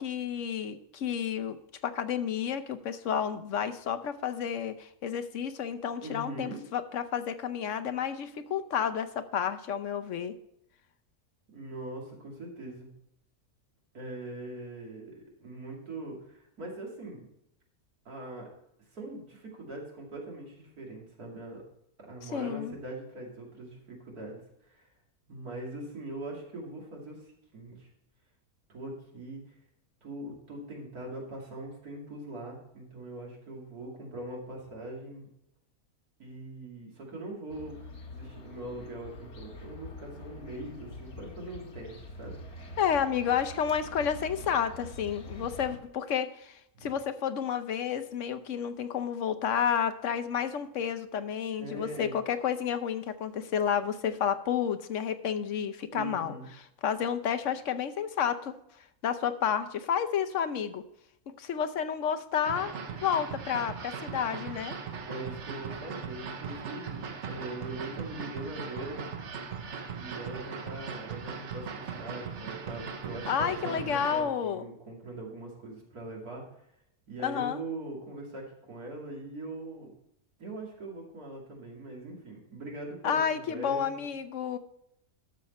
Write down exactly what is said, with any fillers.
que, que, tipo, academia, que o pessoal vai só para fazer exercício, ou então tirar um tempo Uhum. para fazer caminhada, é mais dificultado essa parte, ao meu ver. Nossa, com certeza. É muito. Mas assim, a... são dificuldades completamente diferentes, sabe? A... a morar na Sim. cidade traz outras dificuldades. Mas assim, eu acho que eu vou fazer o seguinte. Tô aqui, tô, tô tentado a passar uns tempos lá, então eu acho que eu vou comprar uma passagem e só que eu não vou desistir do meu aluguel aqui, então acho que eu vou ficar só um mês assim para fazer um teste, sabe? É, amigo, eu acho que é uma escolha sensata, assim. Você, porque se você for de uma vez, meio que não tem como voltar, traz mais um peso também de você, É, qualquer coisinha ruim que acontecer lá, você falar, putz, me arrependi, fica mal. uhum, Fazer um teste, eu acho que é bem sensato da sua parte. Faz isso, amigo. E se você não gostar, volta pra, pra cidade, né? é isso que eu vou fazer, inclusive, é, meu irmão tá me ligando agora e aí eu vou estar vai tá no próximo estágio, vai tá, eu acho que vai Ai, que estar aqui pertinho, legal! comprando algumas coisas para levar. E aí eu Aham. vou conversar aqui com ela e eu, eu acho que eu vou com ela também, mas enfim, obrigado pela Ai, que bom, conversa. amigo!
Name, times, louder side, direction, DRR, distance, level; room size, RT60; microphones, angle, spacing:
voice 1, 0.0-10.3 22.2-22.7 42.8-56.3 56.8-58.6 59.0-60.8 61.3-62.7 63.0-64.8 73.3-74.6 77.2-77.6 83.0-84.6, left 8 dB, 60° left, 10 dB, 1.0 m, -31 dB
voice 2, 6.0-6.6 11.5-12.9 13.9-17.3 18.0-18.5 18.9-21.6 22.1-24.9 25.3-27.2 27.5-27.9 28.7-29.4 30.0-35.3 36.2-37.8 38.1-42.7 46.7-46.9 51.6-52.1 55.9-56.5 65.1-69.0 69.9-76.4 77.1-79.9 80.4-83.8, right 2 dB, 80° right, -2 dB, 3.1 m, -41 dB
sound 1, 37.5-45.8, left 2 dB, 85° left, 2.0 m, -45 dB
sound 2, 62.4-74.2, right 6 dB, 55° right, 1.1 m, -39 dB
12.5 x 6.7 x 4.2 m, 0.78 s
omnidirectional pair, 1.6 m